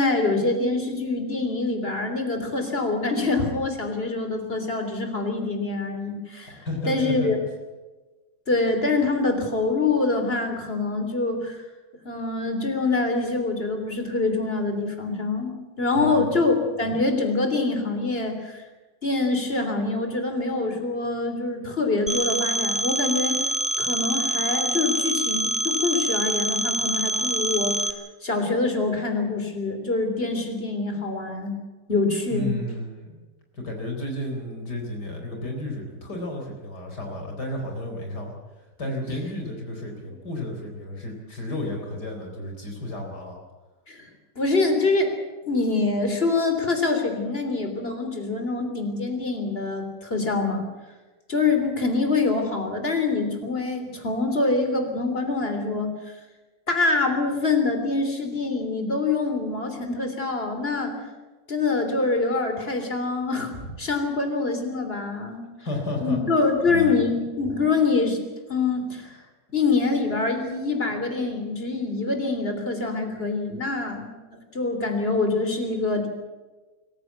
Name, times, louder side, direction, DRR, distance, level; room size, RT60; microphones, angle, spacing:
voice 1, 0.0-6.6 6.9-7.4 8.5-11.6 12.1-15.5 15.8-18.6 19.0-23.4 23.8-27.8 28.2-31.5 31.9-32.5 43.9-44.1 44.4-45.1 45.5-50.7 51.3-55.9 56.7-60.9 61.5-65.4 66.0-68.2 68.5-69.2 69.5-76.1, left 3 dB, 30° left, 6 dB, 3.6 m, -25 dB
voice 2, 6.5-7.3 15.9-16.4 32.3-33.2 33.5-38.4 38.8-43.4 65.6-66.2 66.7-67.0, left 1 dB, 65° left, 2 dB, 4.5 m, -32 dB
Telephone, 22.1-27.9, right 2 dB, 5° right, 1.2 m, -25 dB
25.0 x 15.0 x 8.3 m, 1.2 s
omnidirectional pair, 1.9 m